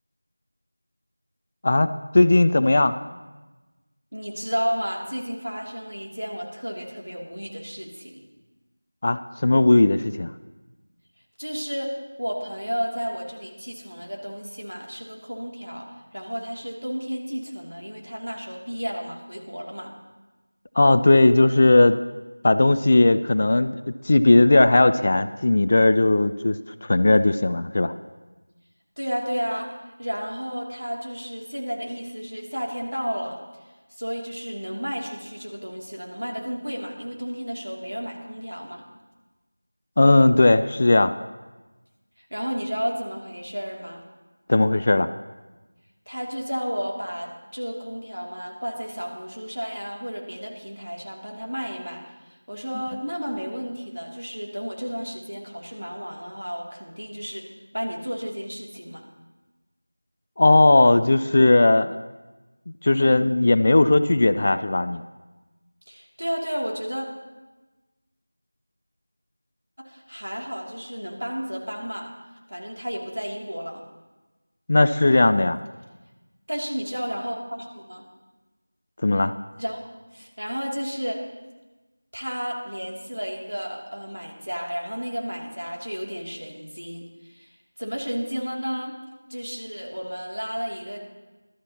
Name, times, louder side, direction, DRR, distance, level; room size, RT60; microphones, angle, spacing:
voice 1, 2.1-2.9 9.0-10.3 20.8-22.0 22.4-23.8 24.1-26.6 26.8-27.9 40.0-41.1 44.5-45.1 60.4-62.0 62.8-65.0 74.7-75.6 79.0-79.3, left 2 dB, 30° left, 12 dB, 0.3 m, -17 dB
voice 2, 4.1-8.2 11.4-11.9 12.2-15.9 16.1-19.9 29.0-29.7 30.0-33.4 33.9-38.8 42.3-44.0 46.1-57.5 57.7-59.0 65.9-67.1 69.8-72.1 72.5-73.8 76.5-78.0 79.6-79.8 80.1-81.2 82.1-87.5 87.8-88.9 89.3-91.0, equal, 75° right, -1 dB, 2.7 m, -32 dB
20.5 x 12.5 x 2.9 m, 1.2 s
figure-of-eight pair, 175°, 0 cm